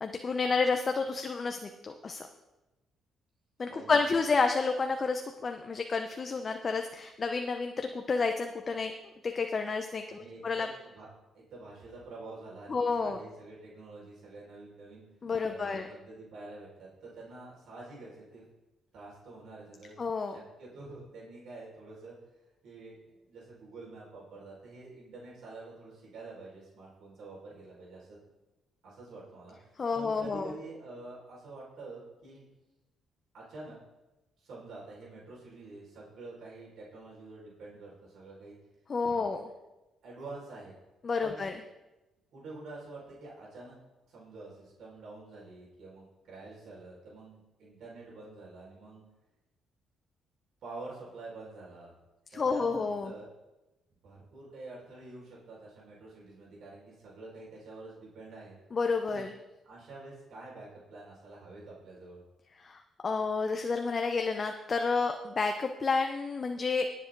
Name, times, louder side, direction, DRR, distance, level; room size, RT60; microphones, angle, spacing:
voice 1, 0.0-2.3 3.6-8.9 9.2-10.7 12.7-13.2 15.2-15.9 20.0-20.4 29.8-30.5 38.9-39.4 41.0-41.5 52.3-53.1 58.7-59.3 62.6-66.9, left 4 dB, 40° left, 5 dB, 0.8 m, -30 dB
voice 2, 3.7-4.2 10.1-11.1 11.3-15.0 15.4-18.4 18.9-20.0 20.3-22.2 22.6-28.2 28.8-32.4 33.3-33.8 34.4-38.6 39.0-39.4 40.0-40.7 41.2-41.5 42.3-43.8 44.1-49.0 50.6-51.9 52.3-53.3 54.0-58.5 59.1-59.3 59.6-62.2, right 2 dB, 70° right, -5 dB, 5.3 m, -47 dB
19.0 x 7.7 x 3.9 m, 1.0 s
cardioid pair, 90°, 0 cm